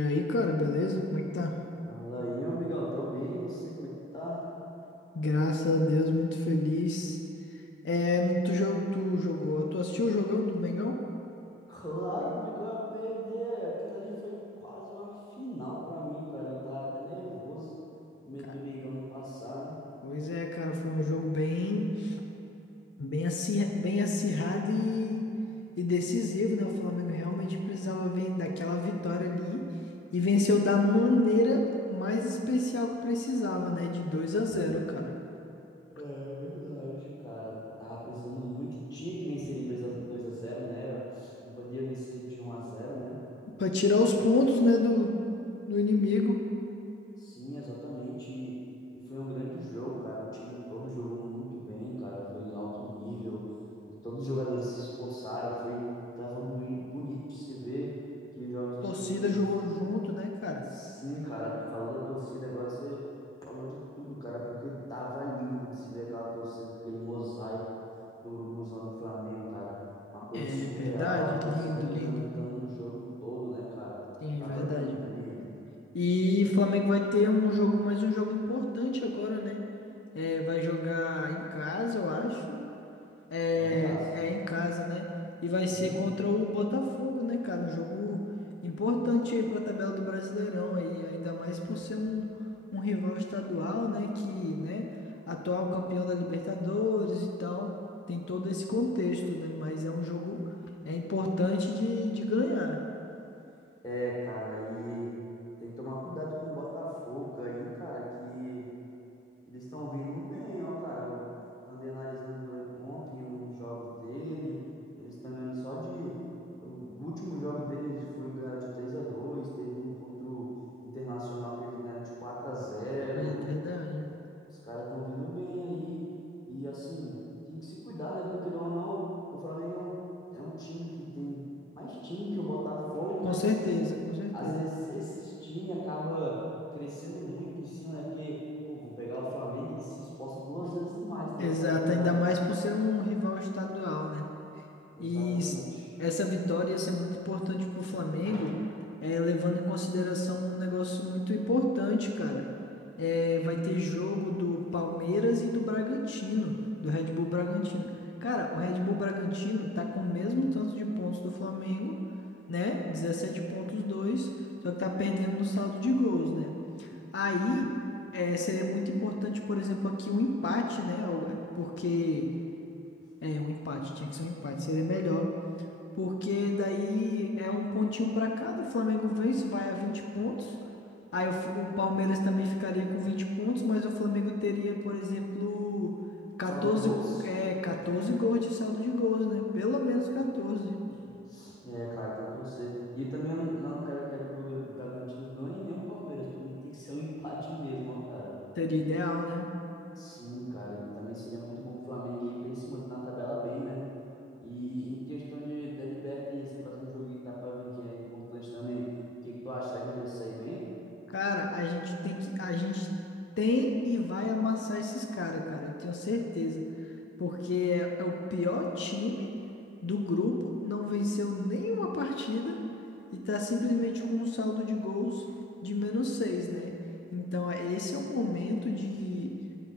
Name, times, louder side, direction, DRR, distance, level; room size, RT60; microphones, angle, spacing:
voice 1, 0.0-1.5 5.1-7.2 7.8-11.0 20.0-22.2 23.0-25.2 25.8-29.7 30.1-35.1 43.6-45.2 45.7-46.4 58.8-60.6 70.3-72.2 74.2-75.0 75.9-79.6 80.1-82.6 83.3-85.1 85.4-88.2 88.6-92.3 92.7-94.9 95.3-97.7 98.1-100.4 100.8-102.8 123.1-124.0 133.2-134.6 141.4-144.2 145.0-145.5 146.0-148.5 149.0-152.5 153.0-156.5 156.8-157.9 158.2-162.0 162.5-164.3 164.6-167.7 168.1-172.3 173.2-175.3 175.9-180.6 181.1-186.0 186.4-186.9 187.2-190.7 198.6-199.5 211.1-212.9 213.4-216.6 217.2-219.3 219.8-222.6 223.1-225.3 225.6-226.7 227.1-229.3, left 2 dB, 80° left, 3 dB, 0.5 m, -30 dB
voice 2, 1.8-4.5 11.7-17.7 18.2-19.8 35.9-43.2 47.2-48.6 48.9-53.4 53.9-55.8 56.2-57.9 58.4-59.4 60.7-63.0 63.4-67.7 68.2-69.8 70.1-74.0 74.4-75.5 83.5-84.1 85.7-86.0 103.8-105.1 105.6-108.7 109.5-111.2 111.7-114.6 114.9-116.2 116.6-120.5 120.8-123.5 124.5-126.1 126.5-127.2 127.5-130.0 130.3-131.4 131.7-133.5 134.3-136.4 136.7-142.1 145.0-145.8 148.2-148.5 186.5-187.2 191.3-198.3 200.0-203.9 204.4-208.9 209.2-210.7, equal, 20° left, -6 dB, 1.3 m, -37 dB
9.4 x 4.2 x 4.0 m, 2.8 s
head